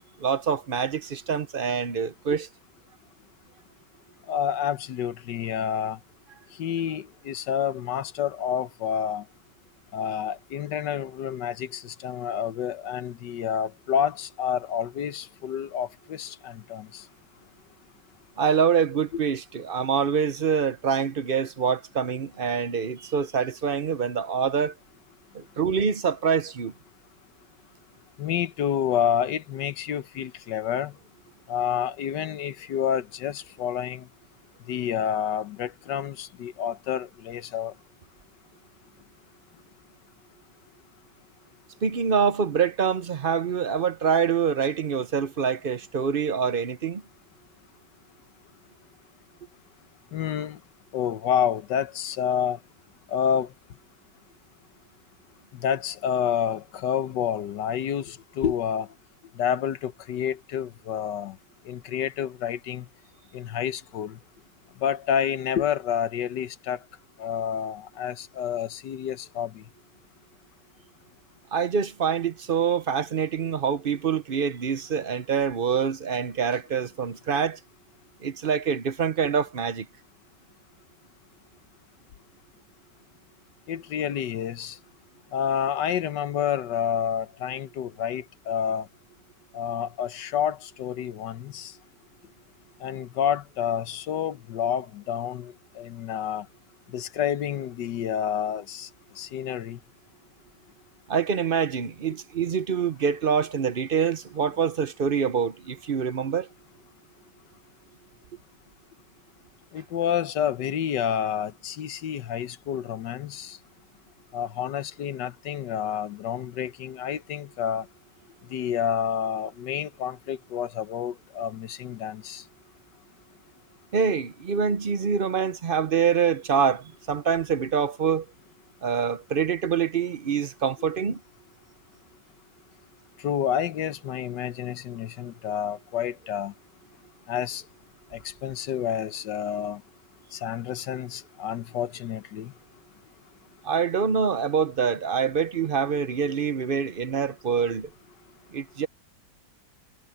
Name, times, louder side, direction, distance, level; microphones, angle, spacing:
voice 1, 0.0-2.5 18.4-24.7 25.3-26.7 41.8-47.0 71.5-77.6 78.2-79.9 101.1-106.5 123.9-128.2 128.8-131.2 143.6-147.9 148.5-148.9, right 7 dB, 50° right, 0.7 m, -25 dB
voice 2, 4.3-6.0 6.6-9.2 9.9-17.0 28.2-30.9 31.5-34.1 34.7-37.7 50.1-50.6 50.9-52.6 53.1-53.5 55.5-58.9 59.4-61.4 61.6-62.8 63.3-64.2 64.8-66.8 67.2-69.6 83.7-84.8 85.3-88.9 89.5-91.7 92.8-96.4 96.9-98.9 99.2-99.8 109.7-113.6 114.3-117.9 118.5-122.4 133.2-136.5 137.3-137.6 138.1-139.8 140.3-142.5, left 9 dB, 75° left, 1.5 m, -29 dB
omnidirectional pair, 2.0 m